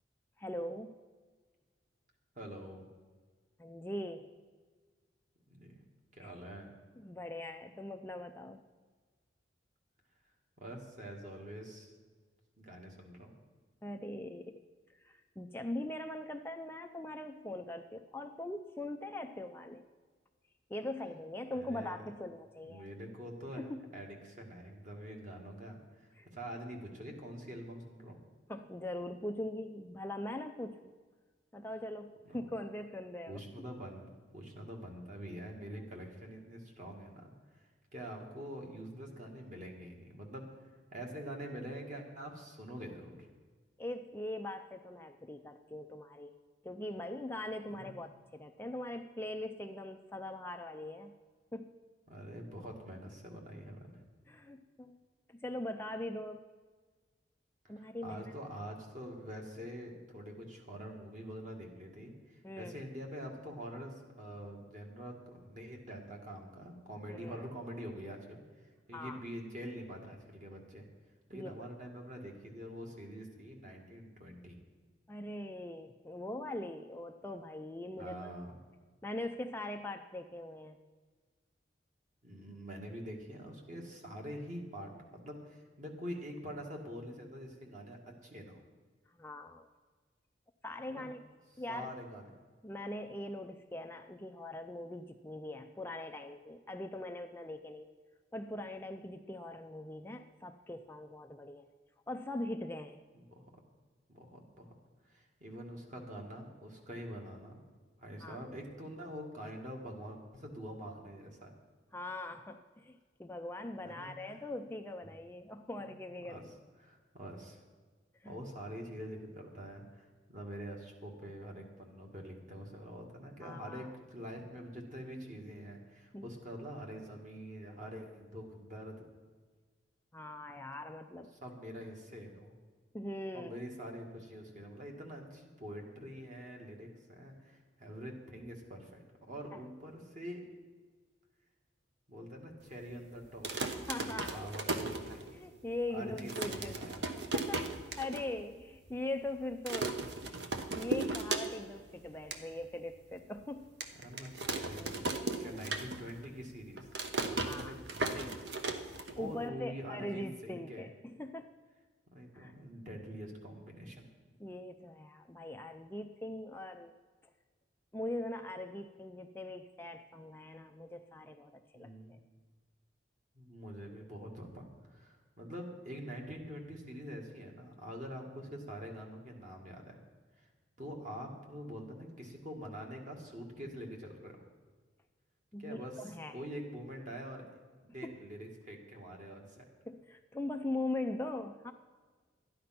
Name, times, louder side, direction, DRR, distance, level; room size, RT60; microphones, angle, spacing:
voice 1, 0.4-0.9 3.6-4.3 6.2-6.3 7.0-8.6 13.8-14.6 15.0-19.8 20.7-22.8 23.6-23.9 26.2-26.3 28.5-30.9 31.5-33.7 43.8-46.3 46.6-51.1 51.5-51.7 54.3-55.0 55.3-56.4 57.7-58.3 62.4-62.7 67.1-67.4 68.9-69.2 71.3-71.7 75.1-78.3 79.0-80.8 89.1-89.7 90.6-91.2 91.6-91.9 92.6-97.9 98.3-101.7 102.1-103.1 108.2-108.4 111.9-116.6 118.2-118.4 123.4-123.9 126.1-126.3 130.1-131.3 132.9-133.6 139.5-139.6 143.9-144.5 145.3-146.8 147.3-150.0 150.3-150.4 150.7-153.8 154.8-155.1 155.4-155.6 157.4-157.7 159.1-161.5 162.3-162.5 164.4-166.9 167.9-172.2 185.5-186.4 188.0-188.1 189.9-191.7, left 1 dB, 10° left, 6 dB, 0.4 m, -41 dB
voice 2, 2.4-2.8 5.5-5.8 6.1-6.7 10.6-11.9 12.6-13.3 21.5-22.0 22.6-23.6 23.9-28.2 32.3-32.4 33.3-37.3 37.9-40.5 40.9-43.3 47.7-47.9 52.1-54.0 57.8-68.4 68.9-70.9 71.3-74.6 78.0-78.5 82.2-88.6 90.9-91.1 91.7-92.2 103.1-103.5 104.1-104.7 105.1-107.6 108.0-111.5 113.8-114.1 115.8-116.0 116.3-116.4 116.8-117.6 118.2-129.1 131.4-132.5 133.3-139.0 139.3-140.4 142.1-143.5 144.0-145.3 145.9-147.0 154.0-156.9 157.2-158.4 159.1-160.9 162.1-164.1 171.7-172.1 173.3-180.0 180.4-180.5 180.8-184.4 185.6-185.9 186.3-187.4 187.8-189.7, equal, 40° right, 1 dB, 2.0 m, -45 dB
sound 1, 143.3-145.6 145.9-146.0 146.2-148.2 148.6-148.7 148.9-149.3 149.7-151.8 152.1-152.4 152.9-153.0 153.8-156.2 156.5-159.5, right 2 dB, 60° right, 1.0 m, -36 dB
12.5 x 10.0 x 5.9 m, 1.4 s
head